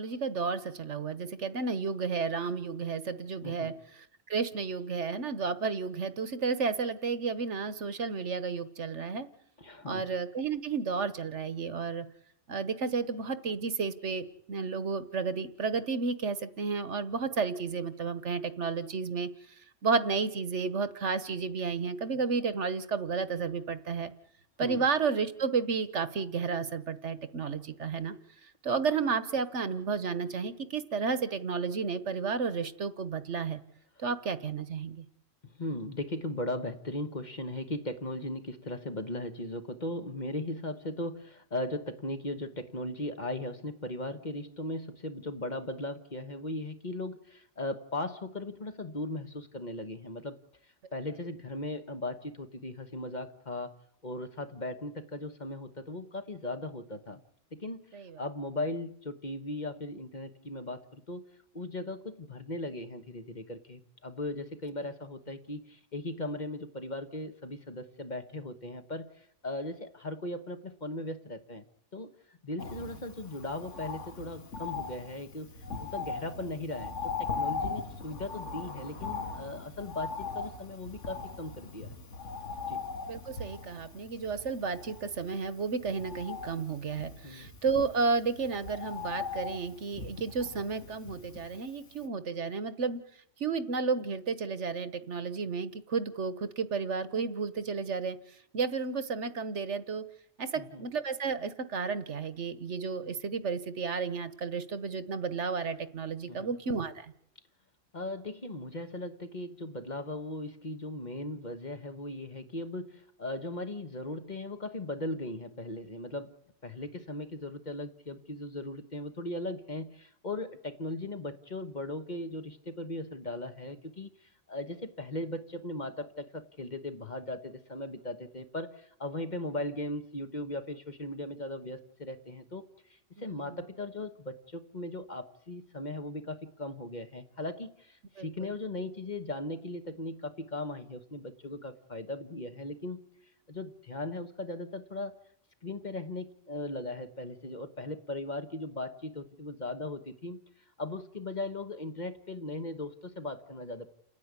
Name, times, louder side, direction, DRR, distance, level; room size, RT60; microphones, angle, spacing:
voice 1, 0.0-9.3 9.8-12.1 12.5-19.3 19.8-24.1 24.6-28.1 28.6-33.6 34.0-35.0 57.9-58.2 83.1-93.0 93.4-98.2 98.5-100.0 100.4-107.1 133.2-133.6 138.2-138.5, right 5 dB, 65° right, 13 dB, 1.4 m, -32 dB
voice 2, 3.4-3.8 9.6-10.1 24.6-24.8 35.4-50.4 50.9-53.8 54.0-57.2 57.5-61.2 61.5-69.1 69.4-71.6 71.9-75.5 75.8-76.9 77.2-82.0 82.7-82.8 87.2-87.5 100.6-100.8 106.3-106.5 107.9-116.3 116.6-132.6 132.9-143.0 143.5-145.1 145.6-150.4 150.8-153.9, left 1 dB, 35° left, 8 dB, 1.4 m, -38 dB
Bird, 72.6-91.7 92.0-92.1, left 5 dB, 65° left, 2.0 m, -39 dB
29.5 x 10.0 x 9.7 m, 0.72 s
omnidirectional pair, 1.4 m